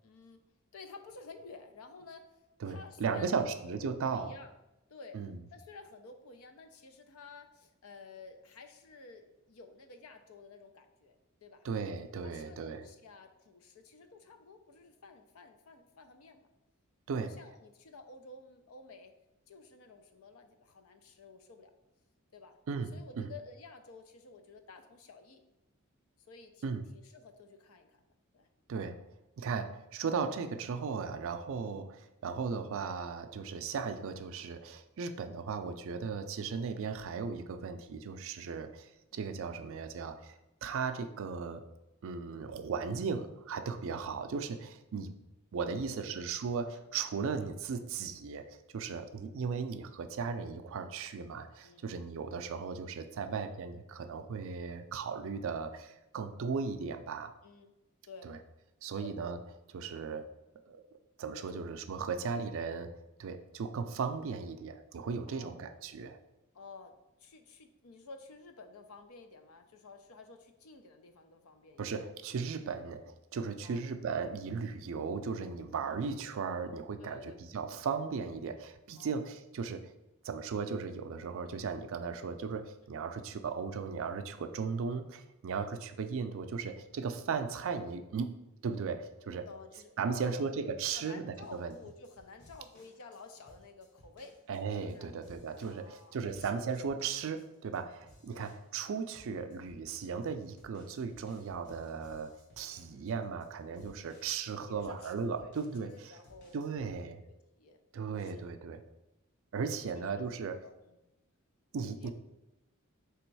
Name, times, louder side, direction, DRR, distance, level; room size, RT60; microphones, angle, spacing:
voice 1, 0.0-0.4 0.7-2.4 2.7-3.5 3.8-4.5 4.9-5.2 5.5-11.2 11.4-11.7 12.2-16.5 17.1-19.1 19.5-21.7 22.3-22.6 22.9-25.4 26.3-28.0 28.3-28.5 29.4-29.7 36.1-36.2 39.1-39.4 45.7-46.3 46.7-46.8 47.1-47.3 48.9-49.1 51.6-52.0 53.4-53.6 55.1-55.3 57.4-57.7 58.1-58.3 58.9-59.1 61.5-61.6 62.1-62.2 65.3-65.5 66.5-72.0 73.6-73.8 75.8-76.0 77.0-77.4 79.0-79.2 85.5-85.7 86.9-87.0 89.4-90.5 90.9-94.4 94.8-95.1 95.7-96.7 98.3-98.5 102.9-103.1 103.8-104.1 104.6-105.5 105.8-106.9 107.3-108.4 109.6-111.0 112.0-112.1, left 4 dB, 70° left, 7 dB, 0.5 m, -52 dB
voice 2, 2.6-4.3 5.1-5.4 11.6-12.9 17.1-17.3 22.7-23.3 26.6-26.8 28.7-29.0 29.4-40.3 40.6-41.6 42.0-45.1 45.5-57.3 58.2-58.4 58.8-59.4 59.7-60.3 60.7-60.8 61.2-62.9 63.2-66.2 71.8-79.8 80.2-88.4 88.6-89.5 90.0-91.3 91.5-91.7 94.5-106.1 106.5-107.2 107.9-108.8 109.5-110.5 111.7-112.1, right 5 dB, 65° right, 8 dB, 0.4 m, -36 dB
sound 1, 91.4-106.9, left 1 dB, 50° left, 1.2 m, -61 dB
3.4 x 3.0 x 4.6 m, 0.96 s
head